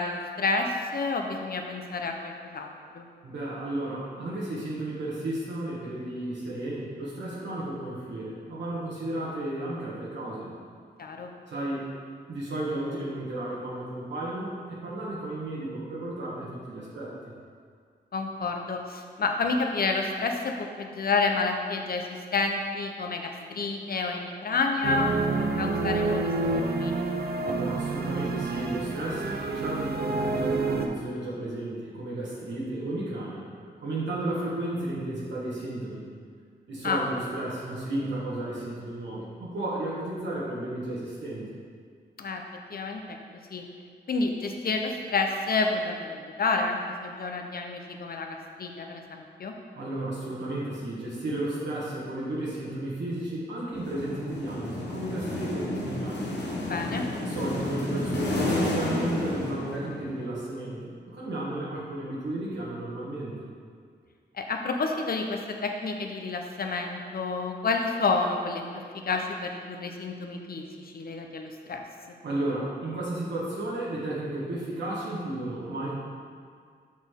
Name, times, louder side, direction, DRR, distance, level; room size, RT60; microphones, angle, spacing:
voice 1, 0.0-2.7 2.9-3.0 11.0-11.3 18.1-26.9 36.8-37.0 42.2-42.4 42.7-43.2 43.5-43.6 44.1-49.5 56.6-57.0 64.3-71.8, left 3 dB, 55° left, 3 dB, 0.7 m, -29 dB
voice 2, 3.2-10.6 11.5-11.9 12.3-17.3 27.4-36.1 36.7-41.6 49.7-56.4 57.2-63.4 72.2-75.9, right 1 dB, 85° right, -7 dB, 1.4 m, -33 dB
sound 1, 24.8-30.9, right 3 dB, 60° right, 0.7 m, -28 dB
sound 2, 53.7-60.2, left 2 dB, 80° left, 1.2 m, -31 dB
6.1 x 6.1 x 3.7 m, 2.1 s
wide cardioid pair, 90°, 18 cm